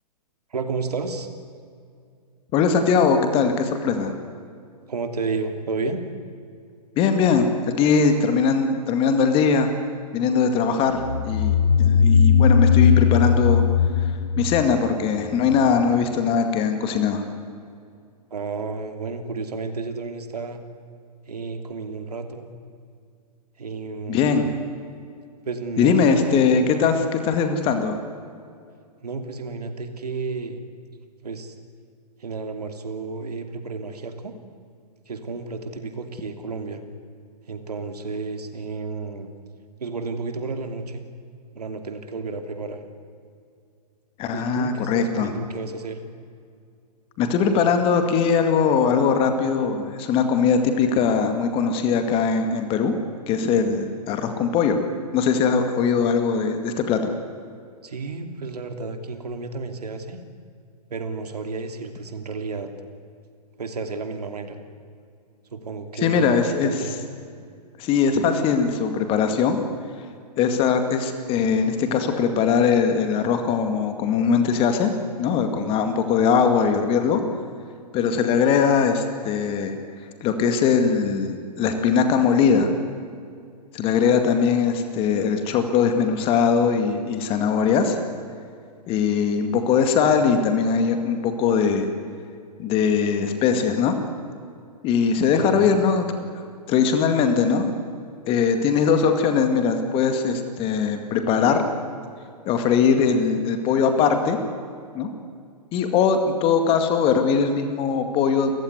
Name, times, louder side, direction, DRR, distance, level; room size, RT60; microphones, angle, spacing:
voice 1, 0.5-1.3 4.9-6.0 18.3-20.6 21.3-22.4 23.6-24.4 25.4-26.2 29.0-30.6 31.2-31.5 32.2-34.3 35.1-36.8 37.5-39.3 39.8-41.0 41.5-42.8 44.3-46.0 57.8-60.2 60.9-62.7 63.6-64.6 65.5-67.0 95.3-95.6, right 4 dB, 70° right, 6 dB, 3.1 m, -31 dB
voice 2, 2.5-4.1 7.0-9.7 10.1-13.6 14.0-17.2 24.1-24.5 25.8-28.0 44.2-45.3 47.2-52.9 53.3-54.8 55.1-57.1 66.0-66.7 67.8-69.6 70.4-74.9 75.2-77.2 77.9-79.7 80.2-82.7 83.7-88.0 88.9-91.9 92.6-94.0 94.8-96.1 96.7-97.7 98.3-101.6 102.5-104.4 104.9-105.1 105.7-108.5, left 6 dB, 25° left, 7 dB, 2.2 m, -21 dB
sound 1, 11.0-15.6, left 7 dB, 65° left, 1.1 m, -18 dB
30.0 x 15.0 x 9.7 m, 2.3 s
figure-of-eight pair, 120°, 21 cm